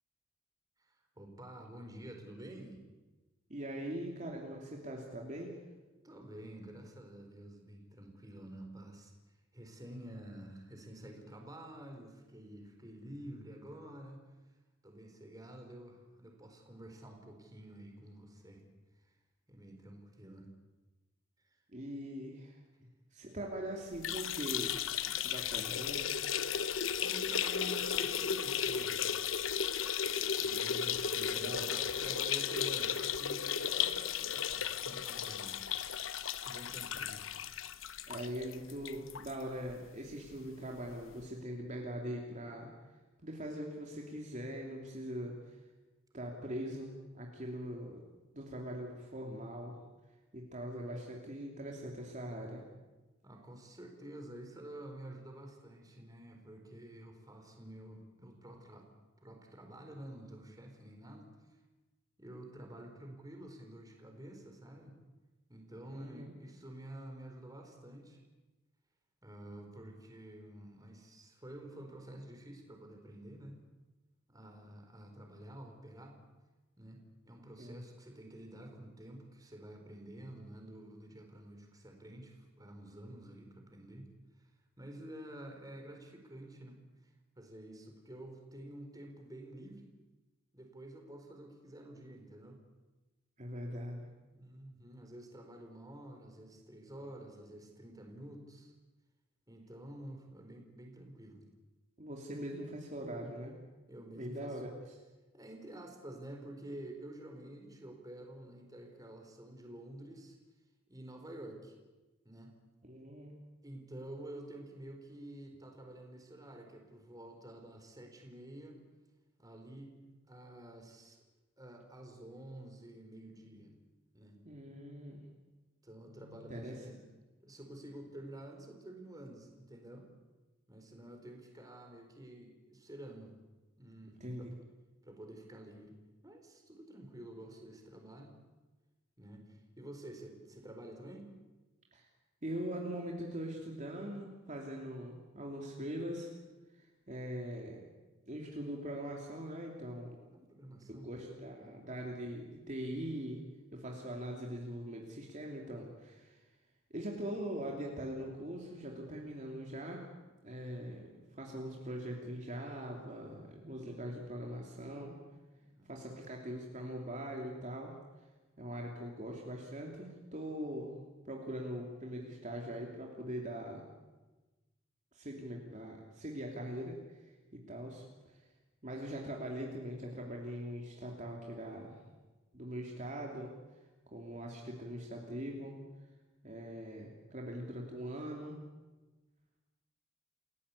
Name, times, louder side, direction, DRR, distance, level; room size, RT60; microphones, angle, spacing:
voice 1, 0.8-2.8 6.0-9.1 9.5-14.3 14.8-18.6 19.0-19.1 19.5-20.5 21.4-21.6 27.0-29.1 30.4-37.3 53.2-58.9 59.2-61.3 62.2-65.0 65.5-68.2 69.2-73.6 74.3-76.2 76.8-84.1 84.4-84.5 84.8-86.8 87.4-89.8 90.5-92.6 94.3-98.7 99.5-101.4 103.9-104.6 105.3-110.4 110.9-111.7 112.2-112.5 113.6-118.8 119.4-121.2 121.6-123.7 124.1-124.4 125.8-127.0 127.4-130.1 130.7-133.3 133.8-134.5 135.0-136.0 136.2-138.3 139.2-141.3 150.3-151.1 151.6-151.8 157.3-157.4 165.6-165.9, right 1 dB, 20° right, 3 dB, 4.3 m, -50 dB
voice 2, 3.5-5.5 21.7-22.6 23.1-24.8 25.1-26.1 30.4-31.0 31.3-31.7 38.1-42.7 43.2-45.6 46.1-48.0 48.3-49.8 50.3-52.6 65.9-66.3 77.6-77.8 93.4-94.1 102.0-103.6 104.1-104.7 112.8-113.3 124.4-125.2 126.5-126.8 134.2-134.5 141.9-142.0 142.4-146.3 146.8-147.8 148.3-150.2 150.9-153.4 153.7-156.4 156.9-160.0 160.4-165.2 165.9-167.9 168.6-170.9 171.2-173.9 175.1-177.2 177.5-178.0 178.8-182.0 182.5-183.5 184.1-185.8 186.4-188.6, equal, 40° right, 0 dB, 3.0 m, -42 dB
sound 1, 23.9-39.3 39.7-39.8 40.1-40.2 41.2-41.3, left 8 dB, 90° left, 1.0 m, -35 dB
29.0 x 17.0 x 8.4 m, 1.1 s
head